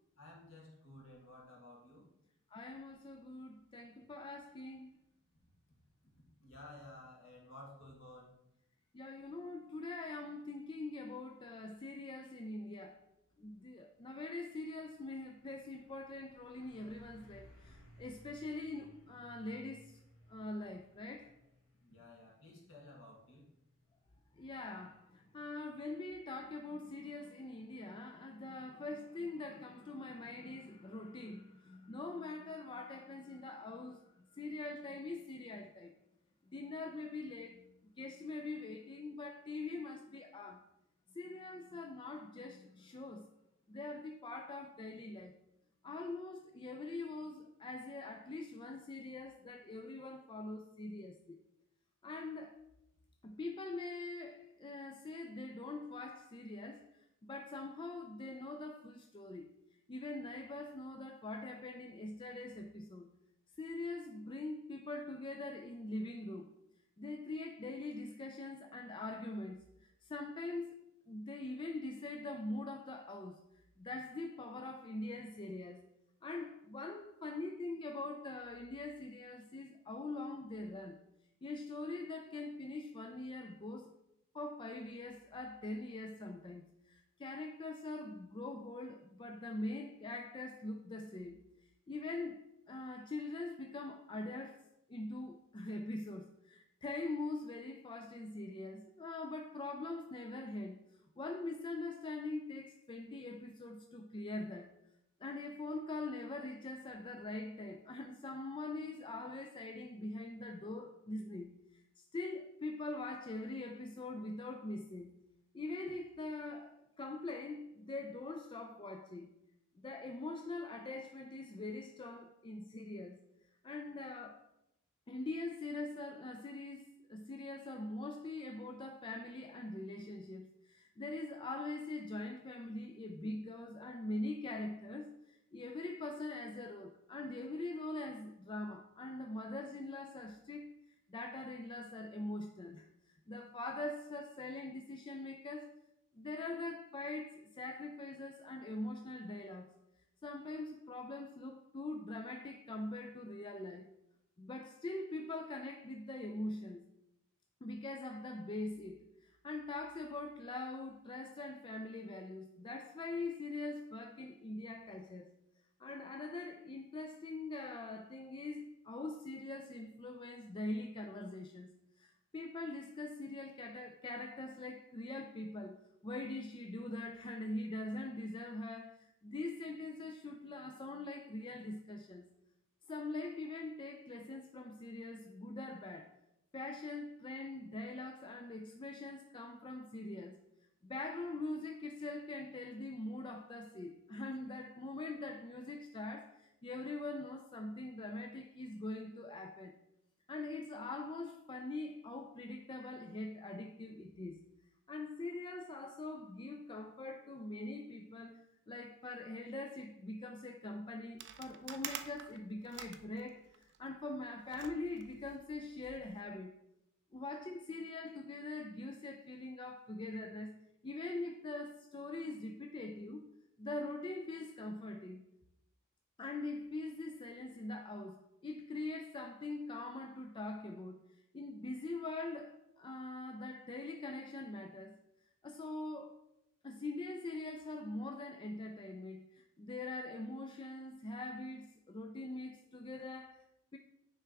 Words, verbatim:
I'm just good, and what about you? I am also good. Thank you for asking. Yeah, yeah, and what's going on? Yeah, you know, today I am thinking about uh, serials in India. The, nowadays, serials may plays important role in everyone's life, especially in uh, ladies' uh, life, right? Yeah, yeah, please tell about it. Yeah, uh, when we talk about serials in India, uh, the first thing that comes to my mind is routine. No matter what happens in the house, serial time is serial time. Dinner may be late, guests may be waiting, but T V must be on. Serials are not just shows, they are the part of daily life. Almost every house has a, at least one series that everyone follows seriously. And people may uh, say they don't watch serials, but somehow they know the full story. Even neighbors know that what happened in yesterday's episode. Serials bring people together in living room. They create daily discussions and arguments. Sometimes they even decide the mood of the house. That's the power of Indian serials. And one funny thing about uh, Indian serials is how long they run. A story that can finish one year goes for five years or ten years sometimes. Characters are grow old, but the main characters look the same. Even uh, children become adults into episodes. Time moves very fast in serials, uh, but problems never end. One misunderstanding takes twenty episodes to clear that. And a phone call never reaches at the right time, and someone is always hiding behind the door listening. Still, people watch every episode without missing. Even if the complain, they don't stop watching. The emotional attachment is very strong in serials, and uh, Indian series are, uh, series serials are mostly about the family and relationships. There is always a joint family, a big house, and many characters. Every person has a role, and every role has drama. And the mothers-in-laws are strict, daughter-in-laws are emotional. The fathers are silent decision makers. There are the fights, sacrifices, and emotional dialogues. Sometimes problems look too dramatic compared to real life, but still people connect with the emotions because of the base it, and talks about love, trust, and family values. That's why serials work in India cultures. And another interesting uh, thing is how serials influence daily conversations. People discuss serial cata- characters like real people. Why did she do that, and he doesn't deserve her. These sentences should la- sound like real discussions. Some life even take lessons from serials, good or bad. Fashion, trend, dialogues, and expressions come from serials. Background music itself can tell the mood of the scene, and that moment that music starts, everyone knows something dramatic is going to happen. And it's almost funny how predictable yet addictive it is. And serials also give comfort to many people. Like for elders, it becomes a company. For homemakers, it becomes a break, and for my family, it becomes a shared habit. Watching serial together gives a feeling of togetherness. Even if the story is repetitive, the routine feels comforting, and it feels the silence in the house. It creates something common to talk about. In busy world, uh, the daily connection matters. Uh, So, uh, Indian serials are more than entertainment. There are emotions, habits, routine mixed together.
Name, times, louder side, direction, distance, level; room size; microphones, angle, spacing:
voice 1, 0.2-2.0 6.4-8.3 21.8-23.4, left 1 dB, 60° left, 2.0 m, -54 dB
voice 2, 2.5-4.9 8.9-13.0 13.4-20.0 20.3-21.4 24.3-35.9 36.5-40.6 41.1-43.3 43.7-45.3 45.8-51.4 52.0-52.6 53.2-56.9 57.3-59.5 59.9-63.1 63.6-66.5 67.0-70.8 71.1-73.4 73.8-75.8 76.2-81.0 81.4-83.9 84.3-91.4 91.9-100.8 101.2-104.7 105.2-115.1 115.5-119.3 119.8-123.2 123.6-124.5 125.1-145.8 146.1-149.7 150.2-153.9 154.4-156.9 157.6-165.3 165.8-171.7 172.0-182.2 182.9-186.1 186.5-190.4 190.8-199.7 200.3-204.4 204.9-216.6 217.1-220.6 220.8-223.3 223.6-225.2 226.2-231.0 231.3-235.0 235.4-236.2 236.6-243.8, left 2 dB, 20° left, 0.4 m, -43 dB
Truck, 13.3-13.6 13.9-26.5, equal, 85° left, 1.7 m, -64 dB
sound 1, 211.2-213.8 214.5-216.1, right 9 dB, 50° right, 0.5 m, -48 dB
9.1 x 3.4 x 4.6 m
head